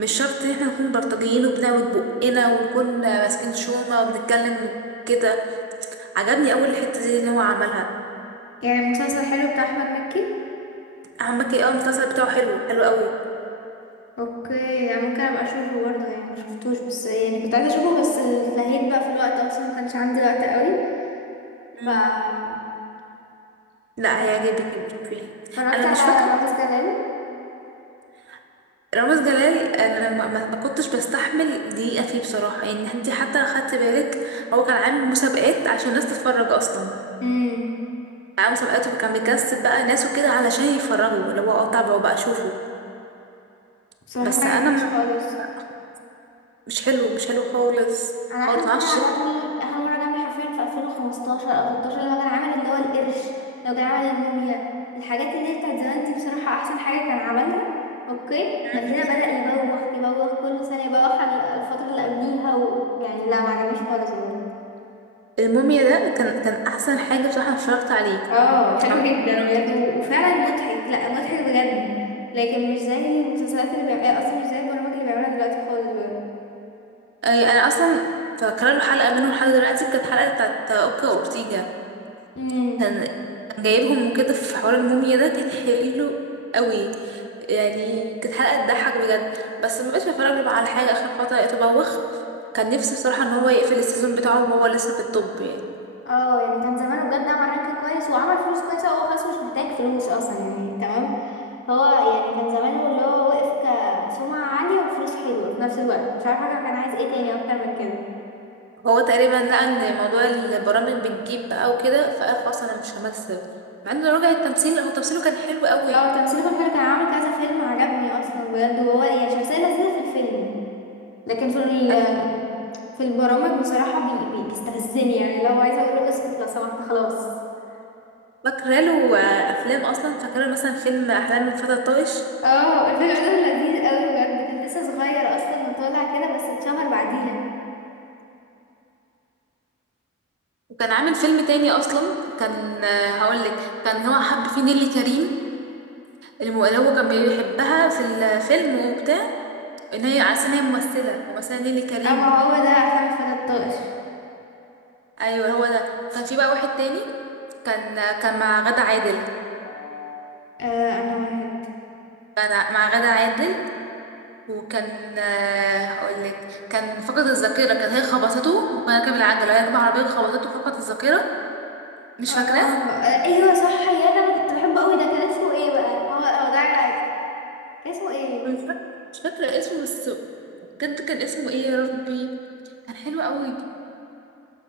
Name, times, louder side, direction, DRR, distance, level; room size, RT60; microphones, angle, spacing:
voice 1, 0.0-4.8 5.1-5.5 6.0-7.9 11.2-13.1 21.8-22.0 24.0-25.3 25.7-26.0 28.3-28.4 28.9-36.9 38.4-42.6 44.2-44.9 45.4-45.5 46.7-48.1 48.4-49.1 58.7-58.8 65.4-68.2 68.9-69.0 69.4-69.5 77.2-78.1 78.4-81.7 82.8-83.1 83.6-86.2 86.5-87.2 87.5-92.0 92.5-95.7 108.8-113.4 113.8-116.0 128.4-132.2 140.8-145.3 146.4-149.3 149.9-152.3 155.2-157.1 157.6-159.3 162.4-163.7 164.5-171.3 172.2-172.8 178.4-178.7 179.2-180.2 180.8-182.4 182.9-183.6, right 4 dB, 60° right, 5 dB, 0.4 m, -21 dB
voice 2, 8.6-10.3 14.2-20.8 21.9-22.6 24.2-24.3 25.6-27.0 37.2-37.7 44.1-45.2 48.3-53.3 53.6-54.6 54.9-57.7 58.1-64.4 68.3-71.9 72.3-76.1 82.4-82.9 96.1-101.1 101.7-108.0 115.9-120.5 121.3-122.5 123.0-127.1 132.4-137.4 152.0-153.9 159.6-160.2 160.6-161.5 172.3-176.9 177.8-178.4, left 2 dB, 65° left, 1 dB, 0.8 m, -21 dB
12.0 x 6.7 x 2.2 m, 2.7 s
head